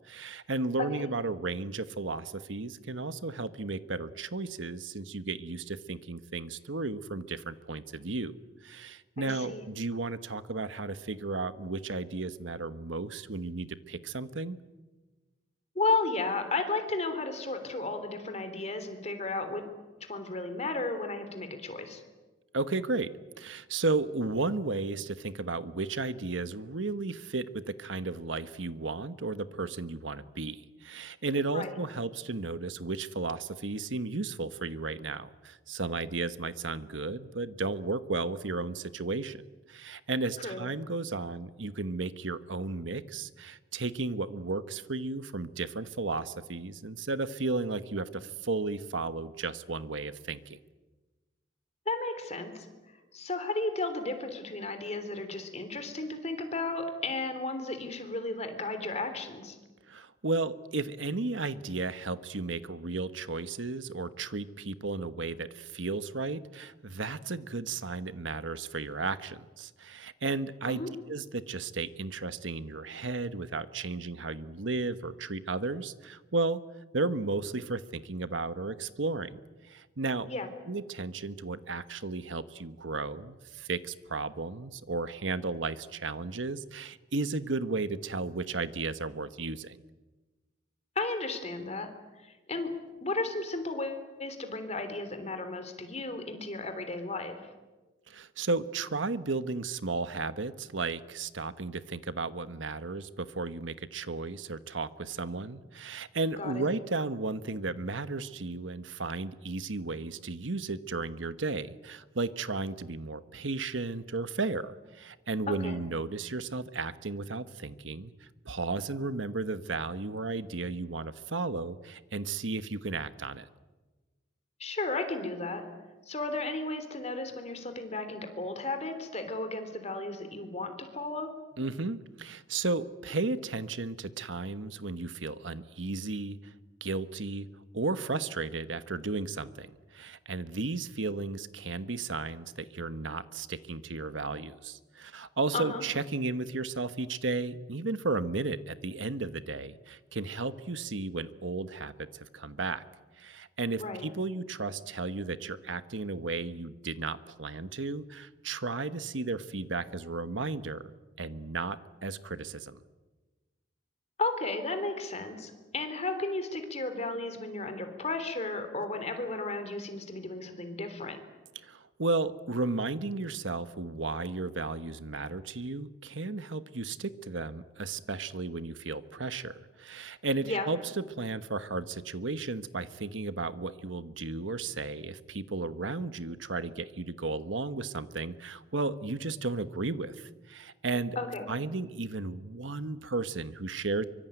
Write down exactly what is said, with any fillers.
And learning Okay. about a range of philosophies can also help you make better choices since you get used to thinking things through from different points of view. I Now, see. do you want to talk about how to figure out which ideas matter most when you need to pick something? Well, yeah, I'd like to know how to sort through all the different ideas and figure out which ones really matter when I have to make a choice. Okay, great. So, one way is to think about which ideas really fit with the kind of life you want or the person you want to be. And it Right. also helps to notice which philosophies seem useful for you right now. Some ideas might sound good, but don't work well with your own situation. And as True. time goes on, you can make your own mix, taking what works for you from different philosophies instead of feeling like you have to fully follow just one way of thinking. That makes sense. So, how do you tell the difference between ideas that are just interesting to think about and ones that you should really let guide your actions? Well, if any idea helps you make real choices or treat people in a way that feels right, that's a good sign it matters for your actions. And Hmm. ideas that just stay interesting in your head without changing how you live or treat others, well, they're mostly for thinking about or exploring. Now, Yeah. paying attention to what actually helps you grow, fix problems, or handle life's challenges is a good way to tell which ideas are worth using. I understand that. And what are some simple ways to bring the ideas that matter most to you into your everyday life? So try building small habits like stopping to think about what matters before you make a choice or talk with someone. And Got it. write down one thing that matters to you and find easy ways to use it during your day, like trying to be more patient or fair. And when you Okay. notice yourself acting without thinking, pause and remember the value or idea you want to follow and see if you can act on it. Sure, I can do that. So, are there any ways to notice when you're slipping back into old habits that go against the values that you want to follow? hmm So pay attention to times when you feel uneasy, guilty, or frustrated after doing something. And these feelings can be signs that you're not sticking to your values. Uh Also, huh. checking in with yourself each day, even for a minute at the end of the day, can help you see when old habits have come back. And if Right. people you trust tell you that you're acting in a way you did not plan to, try to see their feedback as a reminder and not as criticism. Okay, that makes sense. And how can you stick to your values when you're under pressure or when everyone around you seems to be doing something different? Well, reminding yourself why your values matter to you can help you stick to them, especially when you feel pressure. And it Yeah. helps to plan for hard situations by thinking about what you will do or say if people around you try to get you to go along with something, well, you just don't agree with. And Okay. finding even one person who shares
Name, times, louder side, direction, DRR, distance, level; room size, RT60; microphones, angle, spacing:
voice 1, 0.1-14.6 22.5-23.1 23.4-39.4 39.7-50.6 59.9-70.8 71.1-76.6 76.9-79.4 79.7-80.3 80.7-89.8 98.1-118.1 118.4-123.5 131.6-136.5 136.8-137.5 137.7-152.8 153.2-160.8 161.2-162.8 171.6-191.2 191.5-194.0, right 3 dB, 85° right, 13 dB, 1.2 m, -34 dB
voice 2, 9.2-9.6 15.8-19.6 20.1-22.0 31.5-31.8 40.4-40.6 51.9-59.6 70.7-70.9 80.3-80.5 91.0-91.9 92.2-92.7 93.0-97.4 106.4-106.7 115.5-115.8 124.6-125.6 126.1-131.3 145.5-145.8 153.8-154.1 164.2-171.2 180.4-180.7 191.2-191.5, left 3 dB, 35° left, 8 dB, 3.5 m, -34 dB
24.0 x 24.0 x 9.2 m, 1.2 s
head